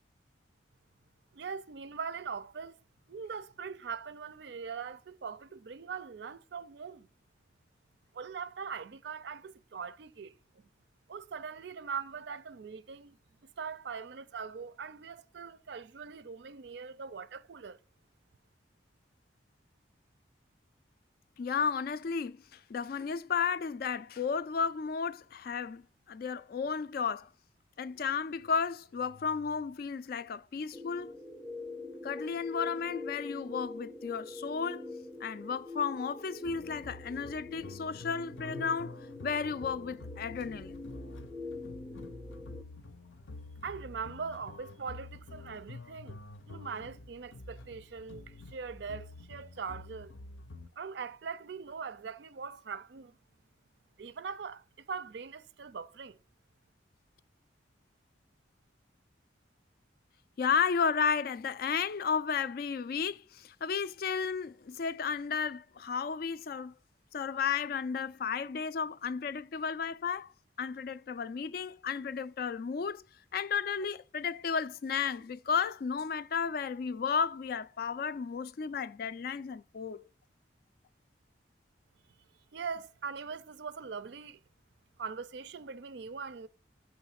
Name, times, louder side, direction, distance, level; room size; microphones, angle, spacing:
voice 1, 1.3-2.8 3.1-7.1 8.1-10.4 11.1-13.2 13.4-17.8 43.6-46.2 46.5-50.1 50.8-53.2 54.0-56.2 82.5-84.4 85.0-86.5, right 5 dB, 65° right, 0.4 m, -41 dB
voice 2, 21.4-25.8 26.1-27.3 27.8-31.1 32.0-34.9 35.2-39.0 39.2-40.8 60.4-66.7 67.1-70.3 70.6-73.0 73.3-80.1, left 6 dB, 50° left, 0.3 m, -33 dB
sound 1, 30.7-42.6, left 2 dB, 5° left, 0.6 m, -44 dB
sound 2, 36.4-50.7, left 2 dB, 85° left, 0.7 m, -48 dB
6.4 x 3.1 x 5.8 m
head